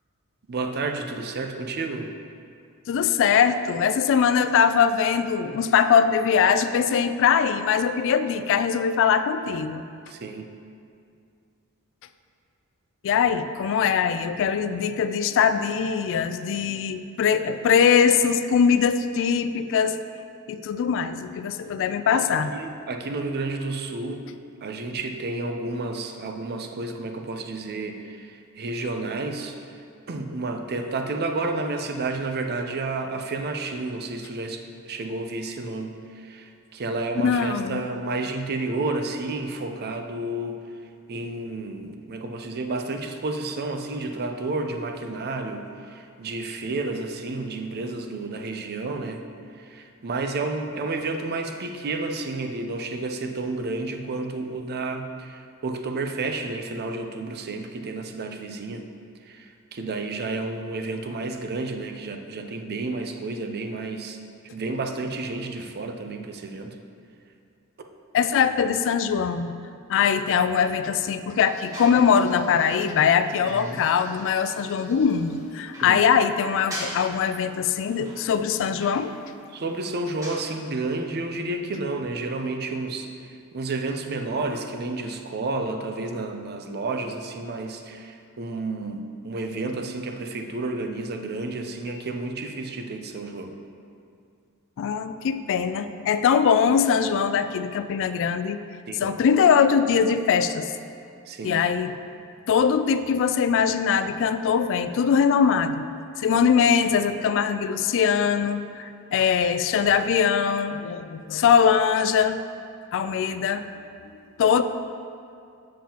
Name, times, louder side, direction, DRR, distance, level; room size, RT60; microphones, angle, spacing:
voice 1, 0.5-2.1 10.1-10.4 22.1-24.3 24.6-29.8 30.1-40.6 41.1-49.2 49.5-58.8 59.2-64.2 64.5-66.7 73.5-73.8 75.8-76.0 79.5-93.5 98.9-99.1 101.3-101.6, right 3 dB, 45° right, 5 dB, 0.5 m, -31 dB
voice 2, 2.9-9.8 13.0-20.0 20.5-22.5 37.2-37.8 68.1-69.5 69.9-79.1 94.8-98.6 99.0-100.7 101.4-101.9 102.5-105.9 106.2-112.4 112.9-113.6 114.4-114.6, left 7 dB, 60° left, 11 dB, 0.3 m, -22 dB
sound 1, 71.3-80.4, equal, 15° right, 1.7 m, -43 dB
7.4 x 7.3 x 2.9 m, 2.4 s
head